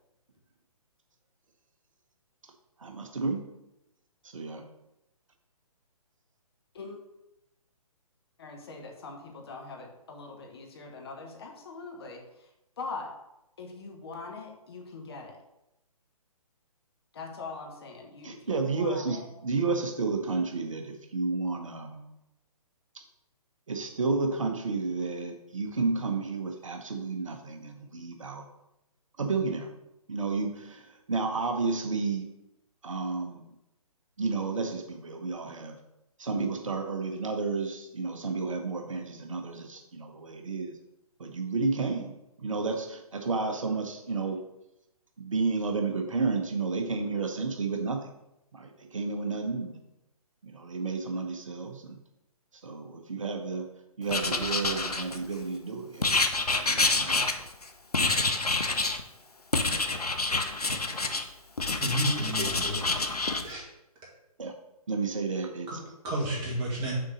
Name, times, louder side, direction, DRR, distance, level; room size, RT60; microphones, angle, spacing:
voice 1, 2.8-3.4 4.3-4.6 18.2-22.1 23.7-28.4 29.2-29.7 30.1-32.3 32.8-33.4 34.2-35.8 36.2-40.8 41.2-42.1 42.4-44.4 45.2-48.1 48.5-49.8 50.4-52.0 52.6-53.7 54.0-56.2 56.5-57.5 64.4-64.5 64.9-65.8, right 4 dB, 55° right, 5 dB, 1.0 m, -31 dB
voice 2, 8.4-12.5 12.8-13.1 13.6-15.4 17.1-19.3, left 4 dB, 40° left, 2 dB, 1.4 m, -42 dB
Writing, 54.1-55.4 56.0-57.6 57.9-59.0 59.5-61.2 61.6-63.4, left 3 dB, 80° left, 0.8 m, -27 dB
voice 3, 61.8-62.8 63.4-63.6 65.7-65.8 66.0-67.0, right 1 dB, 20° right, -3 dB, 1.8 m, -30 dB
6.4 x 4.1 x 6.2 m, 0.89 s
figure-of-eight pair, 135°, 19 cm